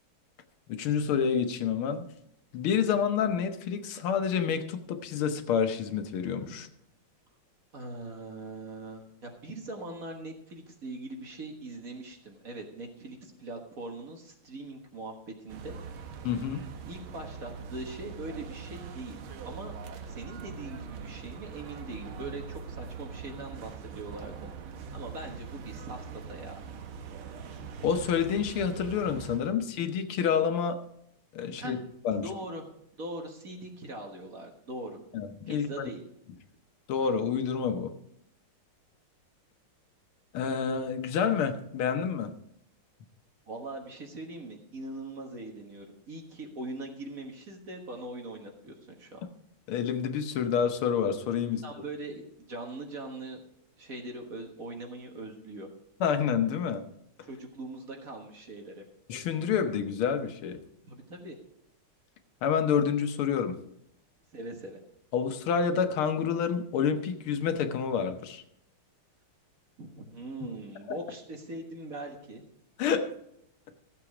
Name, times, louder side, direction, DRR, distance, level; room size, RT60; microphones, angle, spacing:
voice 1, 0.7-2.1 2.5-6.7 16.2-16.6 27.8-30.8 31.3-31.8 32.0-32.3 35.1-35.9 36.9-37.9 40.3-42.3 49.7-51.6 56.0-56.8 59.1-60.6 62.4-63.6 65.1-68.4 72.8-73.1, left 7 dB, 80° left, 8 dB, 1.8 m, -28 dB
voice 2, 7.7-15.1 15.4-15.8 16.9-19.2 19.4-19.8 20.1-24.5 24.9-26.6 31.5-31.8 32.2-32.7 33.0-35.0 35.5-36.0 43.5-49.2 51.4-53.4 53.8-55.7 57.2-58.8 60.9-61.4 64.3-64.8 69.8-72.4, right 2 dB, 45° right, 3 dB, 1.7 m, -41 dB
sound 1, 15.5-29.4, right 6 dB, 75° right, 1.8 m, -42 dB
14.5 x 7.5 x 4.9 m, 0.76 s
omnidirectional pair, 2.3 m